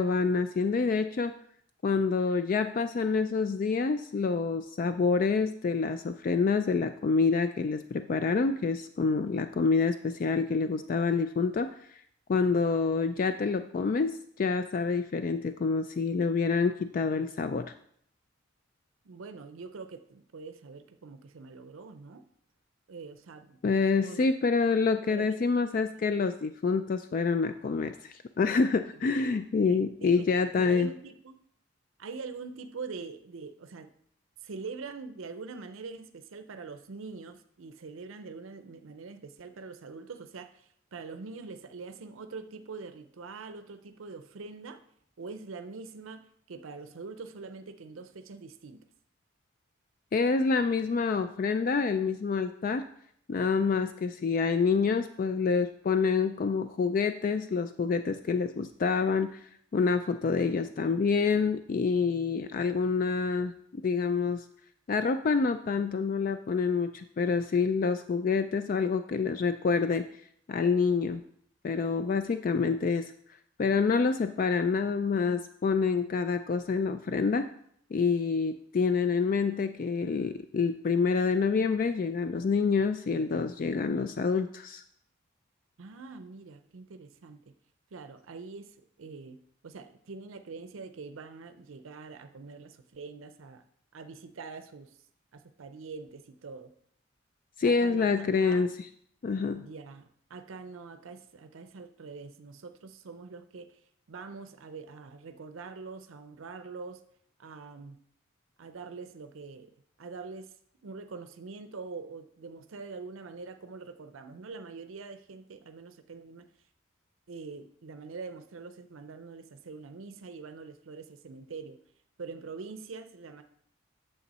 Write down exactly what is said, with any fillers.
van haciendo y de hecho, cuando ya pasan esos días, los sabores de las ofrendas de la comida que les prepararon, que es como la comida especial que le gustaba al difunto, cuando ya te lo comes, ya sabe diferente, como si le hubieran quitado el sabor. Bueno, yo creo que puedes saber que como que se me logró, ¿no? Eh, o sea, Pues por, sí, pero lo que eh, decimos es que los difuntos fueron a comérselo. Y, y pero, ya pero hay un también. tipo, hay algún tipo de, de, o sea, celebran de alguna manera en especial para los niños y celebran de alguna manera especial para los adultos, o sea, para los niños les, le hacen otro tipo de ritual, otro tipo de ofrenda, o es la misma que para los adultos solamente que en dos fechas distintas. Es la misma ofrenda, el mismo altar, nada más que si hay niños, pues les ponen como juguetes, los juguetes que les gustaban, una foto de ellos también y alguna, digamos, la ropa no tanto, no la ponen mucho, pero sí los juguetes o algo que les recuerde al niño, pero básicamente eso. Pero no lo separan, nada más ponen cada cosa en la ofrenda y tienen en mente que el, el primero de noviembre llegan los niños y el dos llegan los adultos. Ah, mira, qué interesante. Claro, ahí es, eh, o sea, tienen la creencia de que van a llegar a comer las ofrendas, a, a visitar a sus, a sus parientes y todo. Sí Acá es no, la acá creencia. Ajá. ya, acá no, acá es, acá es al revés. Nosotros somos los que vamos a, ve- a recordarlos, a honrarlos, a, a darles lo que, a darles un reconocimiento o, o demostrar de alguna manera cómo lo recordamos, ¿no? La mayoría de gente, al menos acá en Lima, eh, la manera de mostrarlos es mandándoles a hacer una misa, llevándoles flores al cementerio. Pero en provincias, la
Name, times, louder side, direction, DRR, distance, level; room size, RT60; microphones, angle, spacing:
voice 1, 0.0-1.3 1.8-11.8 12.3-17.7 23.6-30.9 50.1-52.9 53.3-59.4 59.7-64.4 64.9-70.0 70.5-71.2 71.6-73.1 73.6-77.5 77.9-84.8 97.6-98.9 99.2-99.7, left 4 dB, 40° left, 9 dB, 0.3 m, -27 dB
voice 2, 19.0-22.2 22.9-23.6 24.0-24.3 24.7-25.4 26.0-26.2 28.9-29.1 29.7-30.3 30.5-31.4 32.0-33.9 34.4-44.8 45.2-48.8 85.8-87.4 87.9-89.4 89.6-93.6 93.9-95.0 95.3-96.7 97.6-98.7 99.5-103.8 104.1-107.0 107.4-108.0 108.6-109.7 110.0-110.5 110.8-116.5 117.3-121.8 122.2-123.4, right 4 dB, 80° right, 9 dB, 0.5 m, -44 dB
8.9 x 6.9 x 4.1 m, 0.68 s
head